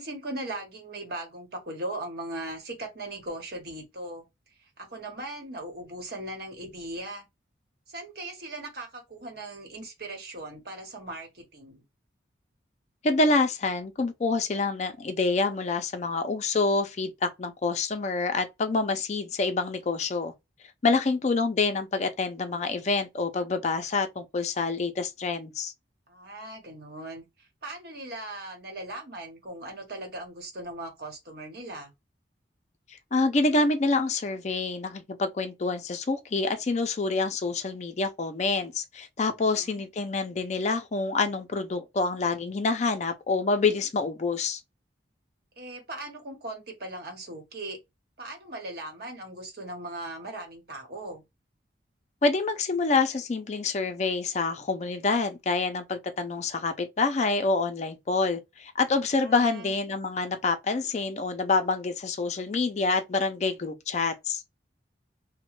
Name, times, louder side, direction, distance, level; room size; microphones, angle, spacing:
voice 1, 0.0-4.2 4.8-7.2 7.9-11.8 26.1-31.9 39.4-39.8 45.6-47.8 48.2-51.2 59.2-59.7, right 1 dB, 55° right, 1.1 m, -39 dB
voice 2, 13.0-20.3 20.8-25.7 33.1-44.6 52.2-64.4, left 3 dB, 40° left, 0.4 m, -27 dB
3.0 x 2.1 x 3.0 m
head